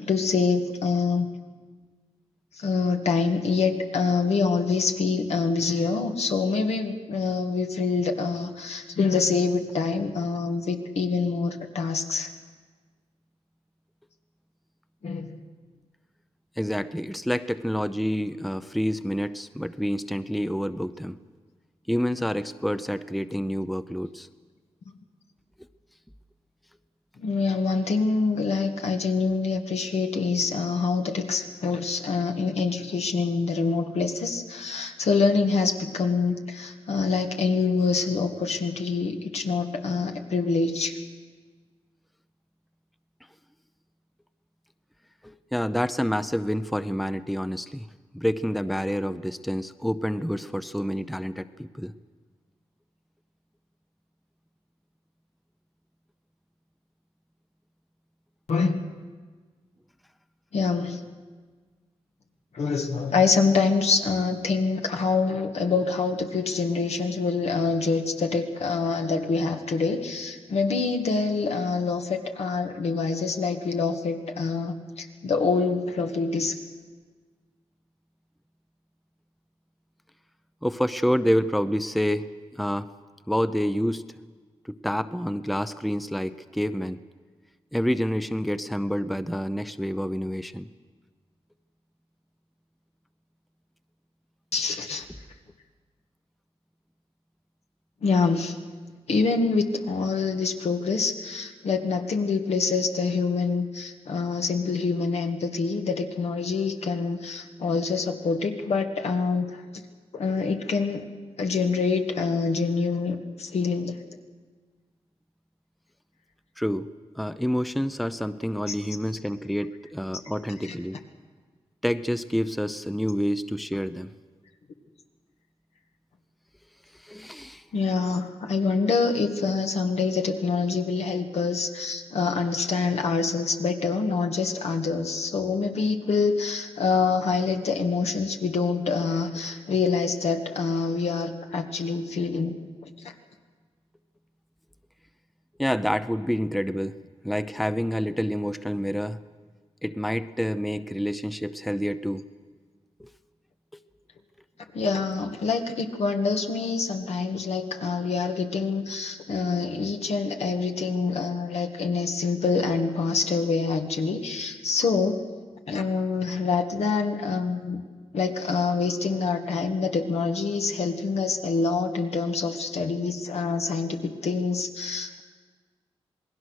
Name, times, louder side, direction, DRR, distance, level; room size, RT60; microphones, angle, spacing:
voice 1, 0.0-1.3 2.5-12.3 15.0-15.4 27.2-41.0 58.5-58.8 60.5-61.0 62.5-76.6 94.5-95.1 98.0-98.6 99.1-109.6 110.1-111.0 111.4-114.0 118.7-118.8 120.6-120.7 127.7-142.6 142.8-142.9 154.7-165.2 165.7-167.8 168.1-175.2, left 4 dB, 80° left, 4 dB, 1.8 m, -26 dB
voice 2, 16.6-21.2 21.9-24.3 45.2-47.9 48.1-51.9 80.6-82.9 83.3-84.0 84.6-87.0 87.7-90.7 116.6-116.9 117.2-121.0 121.8-124.1 127.0-127.6 145.6-147.0 147.2-149.2 149.8-152.2 153.0-153.1, equal, ahead, 12 dB, 0.6 m, -28 dB
27.5 x 19.5 x 6.4 m, 1.4 s
wide cardioid pair, 90°, 11 cm